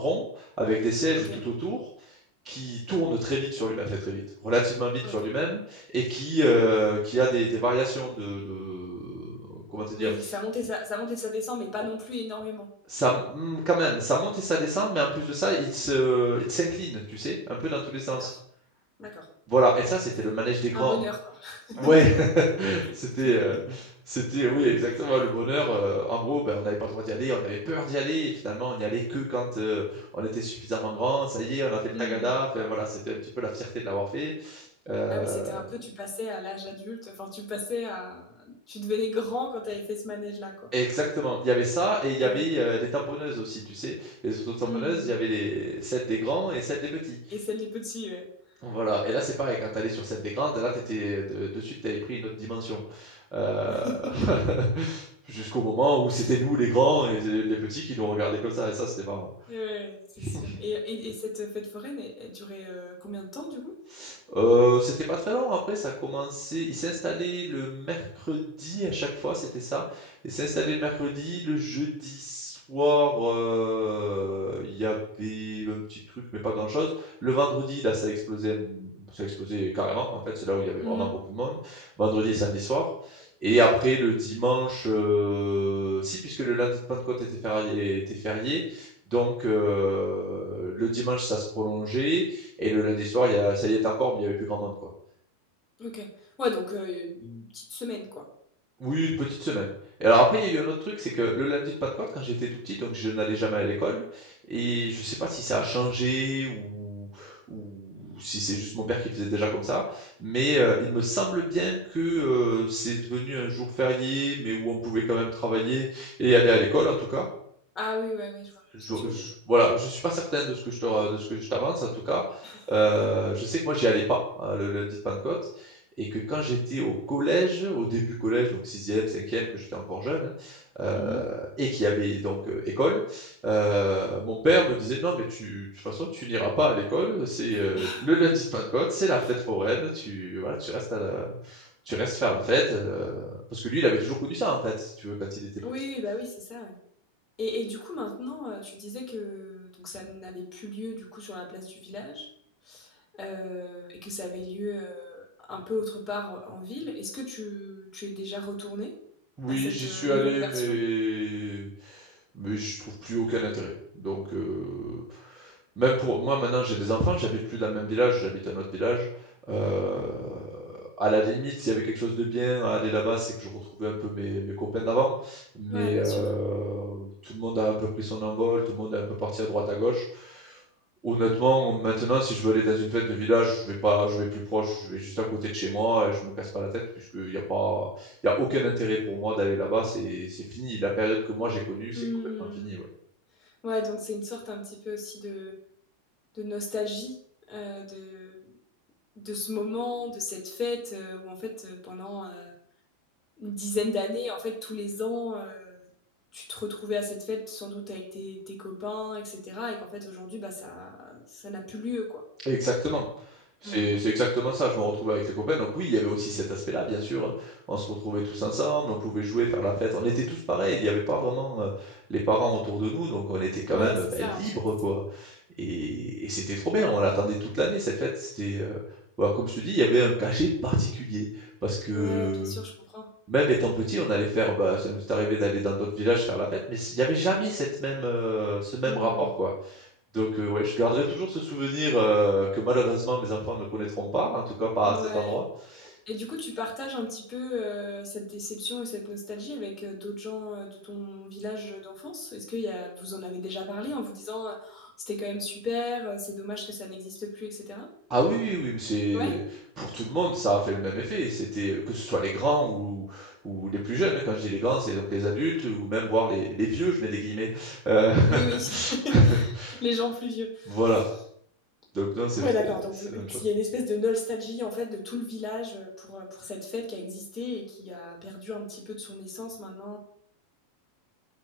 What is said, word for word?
rond, avec des sièges OK. tout autour, qui tourne très vite sur lui bah, très, très vite, relativement vite sur OK. lui-même et qui, heu, qui a des des variations de de comment te dire? Oui, ça monte et ça ça monte et ça descend, mais pas non plus énormément. Ça mmh, quand même, ça monte et ça descend, mais en plus de ça, il se il s'incline, tu sais? Un peu dans tous les sens. D'accord. D'accord. Voilà et ça, c'était le manège des Un grands. bonheur, quoi. Ouais, c'était, heu, c'était oui, exactement le bonheur, heu, en gros, ben, on n'avait pas le droit d'y aller, on avait peur d'y aller et finalement, on n'y allait que quand, heu, on était suffisamment grand. Ça y est, on a fait le Mmh mh. tagada, enfin voilà, c'était un petit peu la fierté de l'avoir fait. Ah oui, c'était un Heu peu tu passais à l'âge adulte, enfin tu passais à tu devenais grand quand tu avais fait ce manège-là, quoi. Exactement, il y avait ça et il y avait, heu, des tamponneuses aussi, tu sais? Les auto-tamponneuses, il y Mmh. avait les celles des grands et celles des petits. Et celle des petits, ouais. Voilà et là, c'est pareil, quand tu allais sur celle des grands, là, tu étais de de suite, tu avais pris une autre dimension. Heu, jusqu'au moment où c'était nous les grands et les les petits qui nous regardaient comme ça et ça, c'était marrant. Ouais, ouais, c'est sûr et et et cette fête foraine, elle elle durait, heu, combien de temps, du coup? Heu, c'était pas très long, après ça a commencé il s'est installé le mercredi à chaque fois, c'était ça. Il s'est installé le mercredi, le jeudi soir, heu, il y avait un petit truc, mais pas grand-chose. Le vendredi, là, ça a explosé, mmh, ça a explosé carrément, en fait, c'est là où il y avait vraiment Mmh. beaucoup de monde. Vendredi et samedi soir et après le dimanche, heu, si puisque le lundi de Pentecôte était férié était férié, donc heu, le dimanche, ça se prolongeait et le lundi soir, il y a ça y était encore, mais il y avait plus grand monde, quoi. OK. Ouais, donc heu, une petite semaine, quoi. Oui, une petite semaine et alors après, il y a eu un autre truc, c'est que le lundi de Pentecôte, quand j'étais tout petit, donc je n'allais jamais à l'école et je sais pas si ça a changé ou ou si c'est juste mon père qui faisait déjà comme ça, mais heu, il me semble bien que, heu, c'est devenu un jour férié, mais où on pouvait quand même travailler et aller à l'école, en tout cas. Ah oui, ouais, ouais, je vois ce Je que tu veux dire. je voilà, je suis pas certain de ce que je te ra de ce que je t'avance, en tout cas. Heu, je sais que moi, j'y allais pas, heu, le lundi de Pentecôte et que quand j'étais au collège, au début collège, donc sixième, cinquième, que j'étais encore jeune, Mmh mh. heu et qu'il y avait donc heu, école, heu, mon père me disait: «Non, mais tu de toute façon, tu n'iras pas à l'école, c'est, heu, le lundi de Pentecôte, c'est la fête foraine, tu voilà, tu restes à la tu restes faire la fête», heu, parce que lui, il avait toujours connu ça, en fait, si tu veux, quand il était petit. Oui, bah oui, c'est ça, ouais et et du coup, maintenant, heu, tu disais que donc ça n'avait plus lieu, du coup, sur la place du village, heu et que ça avait lieu, heu, un peu autre part en ville. Est-ce que tu tu es déjà retourné à Oui, cette, j'y heu, suis nouvelle allé, version? mais mais je trouve plus aucun intérêt. Donc heu, même pour moi, maintenant, j'ai des enfants, j'habite plus dans le même village, j'habite un autre village. Heu, à la limite, s'il y avait quelque chose de bien à aller là-bas, c'est que je retrouvais un peu mes mes copains d'avant. Ouais, Mais bien sûr. heu, tout le monde a un peu pris son envol, tout le monde est un peu parti à droite, à gauche. Honnêtement, maintenant, si je veux aller dans une fête de village, je vais pas je vais plus proche, je vais juste à côté de chez moi et je me casse pas la tête puisqu'il y a pas il y a aucun intérêt pour moi d'aller là-bas, c'est c'est fini. La période que moi j'ai connue, c'est complètement Mmh. fini, ouais. Ouais, donc c'est une sorte un petit peu aussi de de nostalgie, heu, de de ce moment, de cette fête, heu, où en fait, heu, pendant, heu, une dizaine d'années, en fait, tous les ans, heu, tu te retrouvais à cette fête sans doute avec tes tes copains et cetera et qu'en fait aujourd'hui, bah, ça ça n'a plus lieu, quoi. Exactement. C'est Mmh. c'est exactement ça, je me retrouvais avec les copains, donc oui, il y avait aussi cet aspect-là, bien sûr, hein. On se retrouvait tous ensemble, on pouvait jouer, faire la fête, on était tous pareils, il y avait pas vraiment, heu, les parents autour de nous, donc on était quand Ouais, même, c'est bah, ça, en libres, fait. quoi et et c'était trop bien, on l'attendait toute l'année cette fête, c'était, heu, voilà, comme je te dis, il y avait un cachet particulier parce Ouais, bien que sûr, je comprends. même étant petit, on allait faire, bah, ça nous est arrivé d'aller dans d'autres villages faire la fête, mais s il y avait jamais cette même, heu, ce même rapport, Mmh. quoi. Donc heu, ouais, je garderai toujours ce souvenir, heu, que malheureusement mes enfants ne connaîtront pas, en tout cas pas à cet Ouais endroit. et du coup, tu partages un petit peu, heu, cette déception et cette nostalgie avec, heu, d'autres gens, heu, de ton village d'enfance? Est-ce qu'il y a vous en avez déjà parlé en vous disant, heu: «C'était quand même super, heu, c'est dommage que ça n'existe plus» et cetera? Ah oui, oui, oui, c'est Ouais? pour tout le monde, ça a fait le même effet. C'était que ce soit les grands ou ou les plus jeunes, hein. Quand je dis les grands, c'est donc les adultes ou même voire les les «vieux», je mets des guillemets, heu, Oui, oui, les gens plus vieux. voilà. Donc non, c'est Ouais, c'est d'accord, donc c'est la même il y chose. a une espèce de nostalgie, en fait, de tout le village, heu, pour, heu, pour cette fête qui a existé et qui a perdu un petit peu de son essence maintenant.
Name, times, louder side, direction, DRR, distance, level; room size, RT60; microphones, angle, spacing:
voice 1, 0.0-2.2 2.4-10.3 12.9-18.3 19.5-21.0 21.8-35.6 40.7-47.2 48.6-59.3 60.2-60.6 63.9-76.0 76.4-94.8 98.8-99.7 100.0-117.3 118.7-145.5 159.4-173.5 173.8-180.6 181.0-192.0 192.6-192.8 212.5-228.8 229.2-232.5 233.3-239.9 240.1-245.9 258.1-259.4 259.8-269.8 270.7-271.0 271.9-272.4 273.1-273.4, right 1 dB, 25° right, -4 dB, 4.0 m, -27 dB
voice 2, 10.0-12.7 18.2-18.3 19.0-19.2 20.7-22.1 23.2-23.6 31.9-32.4 35.1-40.7 42.2-42.4 44.6-45.1 47.3-48.3 53.7-54.3 59.5-63.7 80.8-81.1 95.8-96.1 96.4-98.3 117.8-118.5 118.9-119.3 122.4-122.6 123.0-123.1 131.0-131.2 137.5-138.1 139.2-139.3 145.6-146.8 147.4-152.3 152.7-152.9 153.2-158.9 159.5-160.8 175.7-176.3 191.9-192.8 193.6-195.5 196.3-197.2 197.5-198.5 199.2-202.5 203.4-205.9 206.3-212.2 213.6-213.9 223.7-224.6 231.9-233.1 238.8-239.3 244.8-245.4 246.1-257.9 259.1-259.4 268.3-269.4 269.7-270.8 272.4-280.0, left 2 dB, 25° left, -2 dB, 5.1 m, -34 dB
8.9 x 8.9 x 7.0 m, 0.65 s
figure-of-eight pair, 90°, 0 cm